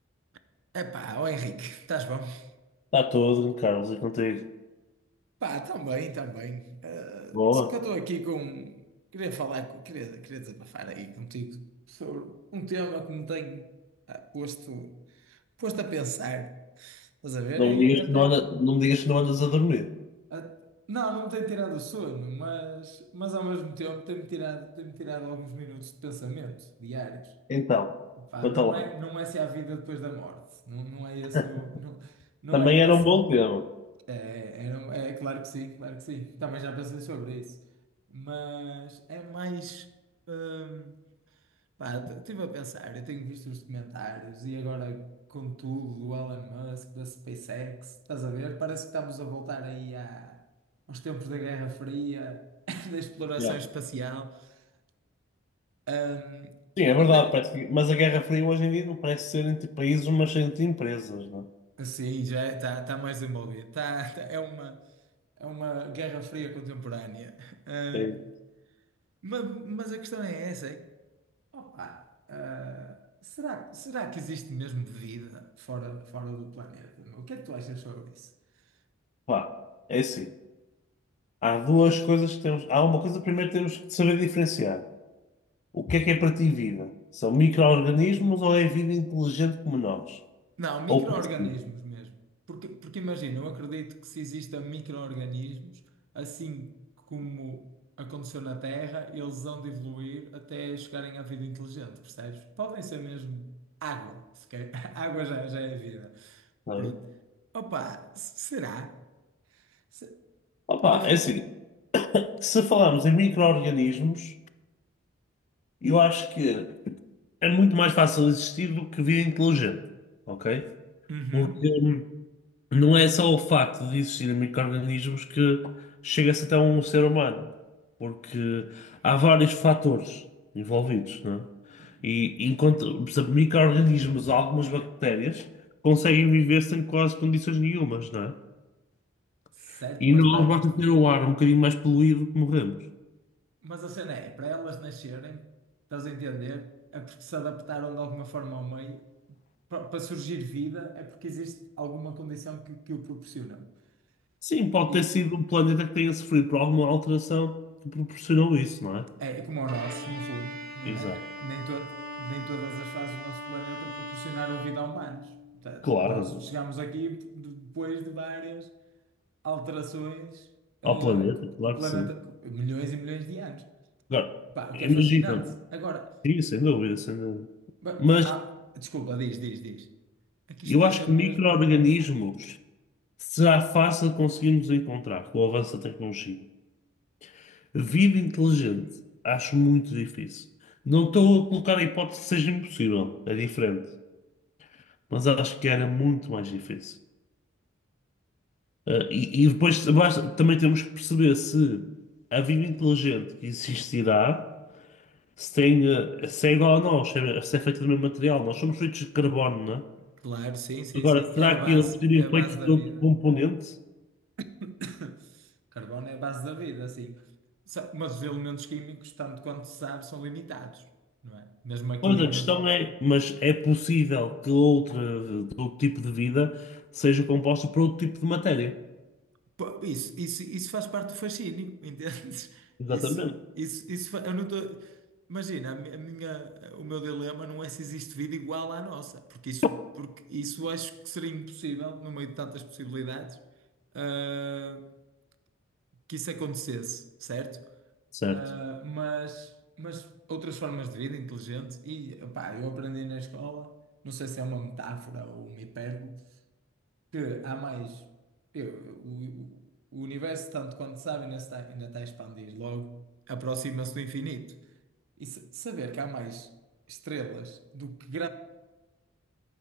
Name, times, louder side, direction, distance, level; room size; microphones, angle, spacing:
voice 1, 0.7-2.5 5.4-8.8 9.1-13.7 14.1-15.0 15.3-18.4 20.3-20.6 20.9-27.3 28.3-32.2 32.4-33.0 34.1-37.6 38.1-39.9 40.3-41.0 41.8-50.4 50.9-54.5 55.9-56.6 57.0-57.3 61.8-64.8 65.4-68.2 69.2-70.9 71.5-73.0 73.4-78.3 90.6-92.2 92.5-95.8 96.1-96.8 97.1-97.7 98.0-104.2 104.5-106.4 106.8-107.1 107.5-109.0 109.9-110.2 110.9-111.3 121.1-121.7 131.8-131.9 139.8-140.5 143.6-145.4 145.9-149.0 149.7-153.7 154.9-155.1 159.2-165.3 165.6-168.7 169.4-170.5 170.8-171.3 171.6-173.6 174.6-176.1 177.8-179.9 180.5-181.6 210.2-213.0 214.4-217.2 217.7-220.8 221.2-222.5 229.6-235.0 235.3-239.6 240.0-243.4 243.9-245.0 246.1-247.7 248.3-253.8 254.0-256.2 257.1-258.0 258.5-259.6 259.9-264.6 265.2-266.5 266.9-268.3, right 5 dB, 80° right, 0.5 m, -36 dB
voice 2, 2.9-4.4 7.3-7.7 17.6-19.9 27.5-27.9 28.4-28.7 31.3-31.5 32.5-33.7 53.4-53.6 56.8-61.5 67.9-68.2 79.3-79.5 79.9-80.3 81.4-84.8 85.7-90.2 90.9-91.0 91.4-91.5 106.7-106.9 110.7-111.4 111.9-114.3 115.8-116.9 117.4-119.8 120.3-120.7 121.3-122.0 122.7-125.6 126.0-127.5 128.0-130.2 130.5-131.5 131.8-135.5 135.8-138.3 140.0-142.8 154.4-157.5 157.8-159.1 160.9-161.2 165.8-166.3 170.8-172.1 174.1-174.3 174.8-175.4 176.2-177.5 178.0-178.3 180.7-182.6 183.3-186.5 187.7-188.9 189.2-190.4 190.9-193.8 195.1-196.9 198.9-201.8 202.3-204.4 205.4-209.8 211.0-213.7 222.0-228.8 232.8-233.3 248.2-248.4, left 4 dB, 35° left, 0.3 m, -23 dB
Bowed string instrument, 159.7-165.6, equal, 50° right, 1.5 m, -39 dB
9.0 x 7.0 x 3.4 m
head